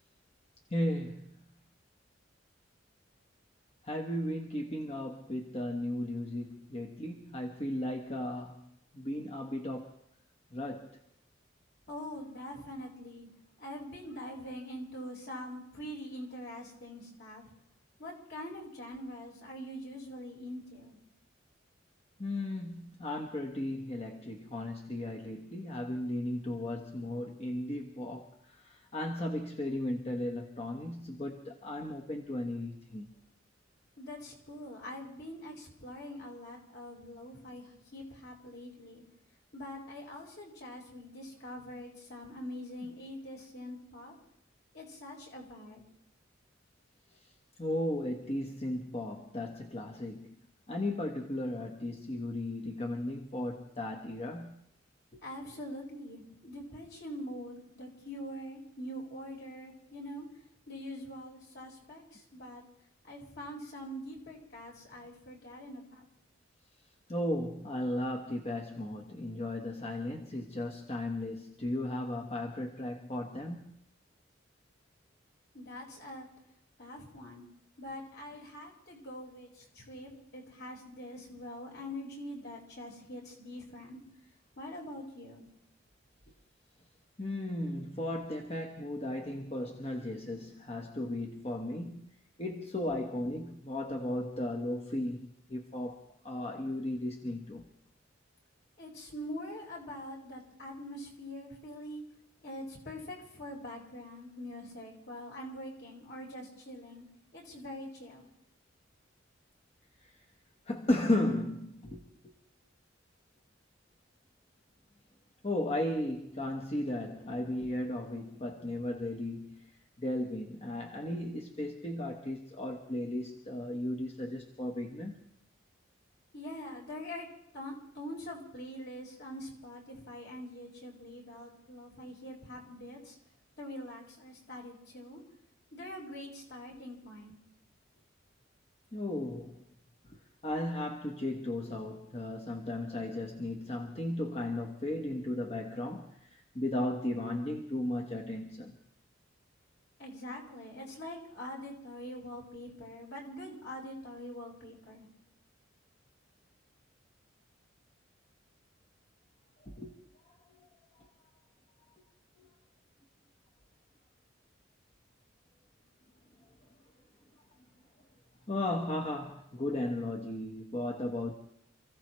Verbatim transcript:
Hey, have you been keeping up with the new music lately? I feel like uh, been a bit of rut. Oh, definitely. I've been diving into some pretty interesting stuff. What kind of genres are you usually into? Hmm, I'm pretty electric, honestly. I lately I've been leaning towards more indie pop and some experimental electronics, but I'm open to anything. That's cool. I've been exploring a lot of lo-fi hip hop lately, but I also just rediscovered some amazing eighties synth pop. It's such a vibe. Oh, eighties synth pop, that's a classic. Any particular artist you re recommending for that era? Absolutely. Depeche Mode, The Cure, New Order, you know, the usual suspects, but I found some deeper cuts I'd forgotten about. Oh, I love Depeche Mode. Enjoy the silence. It's just timeless. Do you have a favorite track for them? That's a tough one, but I'd have to go with Strip. It has this raw energy that just hits different. What about you? Hmm. For Depeche Mode, I think Personal Jesus has to be it for me. It's so iconic. What about the lofi hip hop are you re listening to? It's more about that atmosphere, really. It's perfect for background music while I'm working or just chilling. It's very chill. Oh, I can't see that. I've heard of it, but never really delve in. Uh, any specific artists or playlist uh, you would suggest for beginner? Yeah, there are ton- tons of playlists on Spotify and YouTube labeled lo-fi hip hop beats to relax or study to. They're a great starting point. Oh, I'll have to check those out. Uh, sometimes I just need something to kind of fade into the background without demanding too much attention. Exactly. It's like auditory wallpaper, but good auditory wallpaper. Oh, haha, good analogy. What about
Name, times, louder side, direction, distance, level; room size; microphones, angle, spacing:
voice 1, 0.7-1.4 3.8-8.7 8.9-9.9 10.5-11.0 22.2-33.1 47.6-50.3 50.7-54.6 55.1-55.2 67.1-73.7 87.2-92.1 92.4-97.6 110.0-110.2 110.7-112.0 115.4-119.7 120.0-125.1 138.9-139.6 140.1-140.2 140.4-148.7 159.6-159.9 161.0-161.1 162.4-162.5 168.5-171.3, left 1 dB, 35° left, 1.2 m, -35 dB
voice 2, 11.9-13.3 13.6-17.5 18.0-21.0 34.0-39.0 39.5-44.1 44.7-45.8 55.2-60.3 60.7-62.6 63.0-66.1 75.5-76.3 76.8-77.4 77.8-84.0 84.6-85.5 98.8-102.0 102.4-107.1 107.3-108.3 126.3-127.3 127.5-133.1 133.6-135.2 135.7-137.4 150.0-155.1, left 1 dB, 60° left, 4.9 m, -44 dB
29.0 x 15.5 x 3.2 m
head